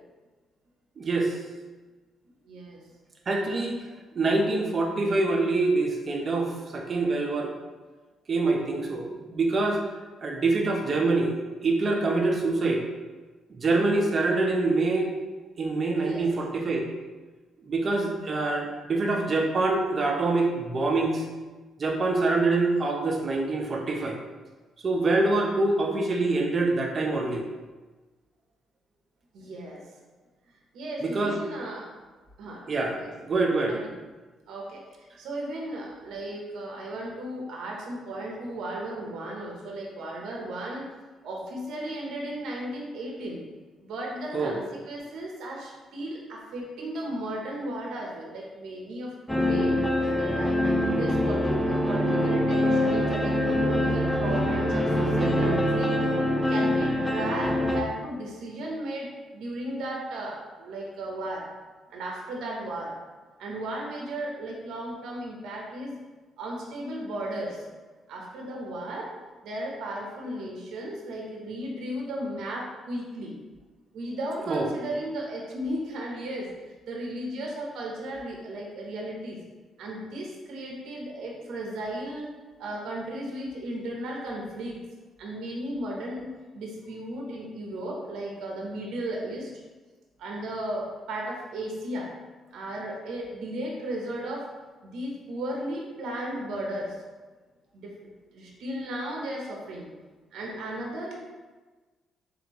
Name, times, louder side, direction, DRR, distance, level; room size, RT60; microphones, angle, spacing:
voice 1, 1.0-1.4 3.3-3.8 4.1-7.5 8.3-9.8 10.2-11.3 11.6-12.8 13.5-15.1 15.6-16.9 17.6-21.2 21.8-24.2 24.8-27.4 31.0-31.4 32.7-33.0 33.3-33.8 44.3-44.6 74.5-74.7, right 3 dB, 45° right, 1 dB, 0.7 m, -25 dB
voice 2, 2.5-2.8 16.0-16.3 29.3-29.8 30.7-31.9 32.4-32.6 33.0-33.1 33.7-33.8 34.5-34.8 35.2-40.9 41.2-43.4 43.8-44.6 44.9-49.7 50.2-55.9 56.5-61.4 61.9-62.9 63.4-66.0 66.4-67.6 68.1-69.1 69.4-73.3 73.9-76.5 76.9-79.4 79.8-82.2 82.6-84.8 85.2-86.3 86.5-89.5 90.2-92.1 92.5-94.4 94.8-96.9 97.7-97.9 98.3-99.9 100.3-101.2, right 1 dB, 80° right, -1 dB, 0.8 m, -35 dB
sound 1, 49.3-57.8, left 1 dB, 5° left, 0.4 m, -24 dB
3.7 x 3.4 x 2.9 m, 1.3 s
cardioid pair, 90°, 0 cm